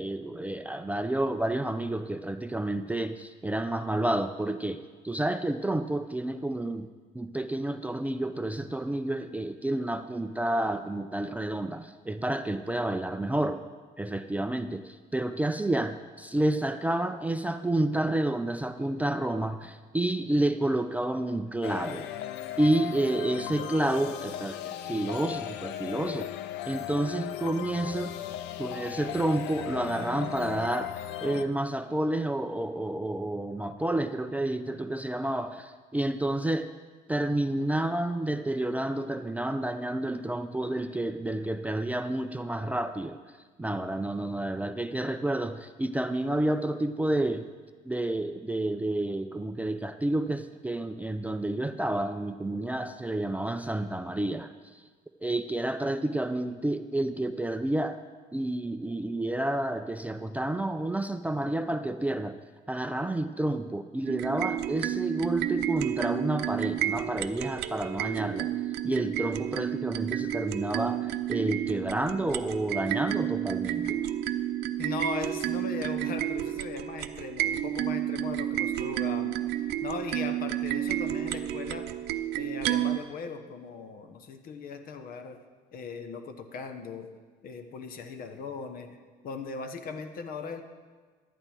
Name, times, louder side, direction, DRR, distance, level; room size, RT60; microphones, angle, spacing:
voice 1, 0.0-6.9 7.1-13.6 14.0-22.1 22.6-26.3 26.7-28.1 28.6-36.7 37.1-43.2 43.6-47.4 47.9-54.8 55.2-58.0 58.3-62.4 62.7-68.5 68.8-74.0, right 1 dB, 10° right, 8 dB, 0.4 m, -30 dB
sound 1, 21.6-31.5, left 11 dB, 85° left, 0.5 m, -37 dB
sound 2, 64.1-83.0, right 12 dB, 80° right, 0.5 m, -31 dB
voice 2, 74.8-81.9 82.3-85.4 85.7-87.1 87.4-89.0 89.2-90.6, left 5 dB, 60° left, 7 dB, 1.0 m, -39 dB
11.0 x 9.0 x 4.4 m, 1.5 s
cardioid pair, 110°, 17 cm